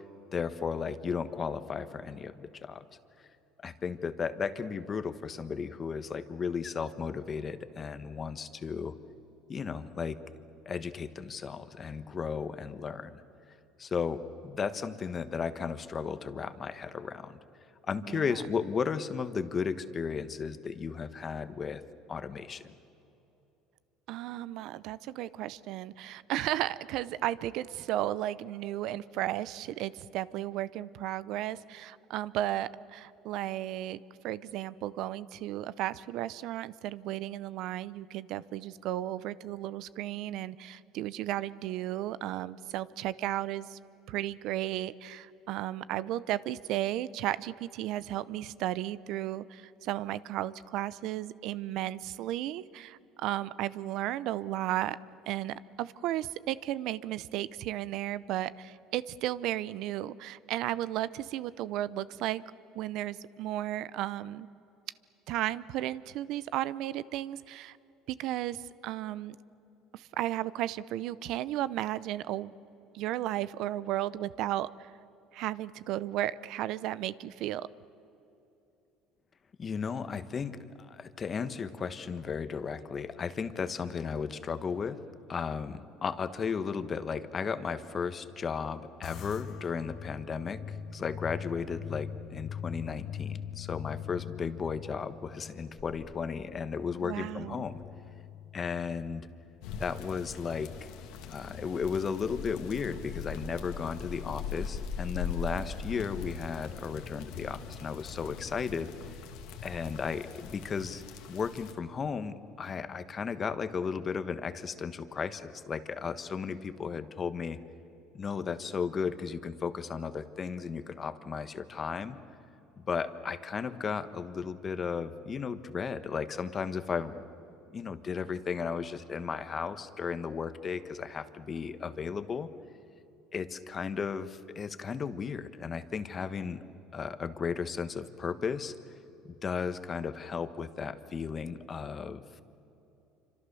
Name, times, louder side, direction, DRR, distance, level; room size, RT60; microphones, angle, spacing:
voice 1, 0.3-2.8 3.2-3.3 3.6-8.9 9.5-10.2 10.6-13.2 13.8-17.4 17.9-21.8 22.1-22.7 79.6-85.0 85.3-97.8 98.5-99.3 99.8-100.9 101.3-109.1 109.6-117.6 118.1-122.2 122.8-127.2 127.7-132.5 133.3-136.6 136.9-138.7 139.2-142.4, left 6 dB, 35° left, 11 dB, 1.3 m, -35 dB
voice 2, 24.1-43.8 44.1-55.0 55.3-62.4 62.7-64.5 65.3-67.8 68.1-69.4 69.9-72.5 72.9-74.9 75.3-77.7 97.0-97.6, right 14 dB, 65° right, 18 dB, 0.6 m, -34 dB
sound 1, 89.0-99.6, left 8 dB, 55° left, 1.2 m, -43 dB
sound 2, 99.6-111.7, left 6 dB, 75° left, 2.1 m, -40 dB
27.0 x 25.5 x 6.9 m, 2.9 s
supercardioid pair, 110°, 0 cm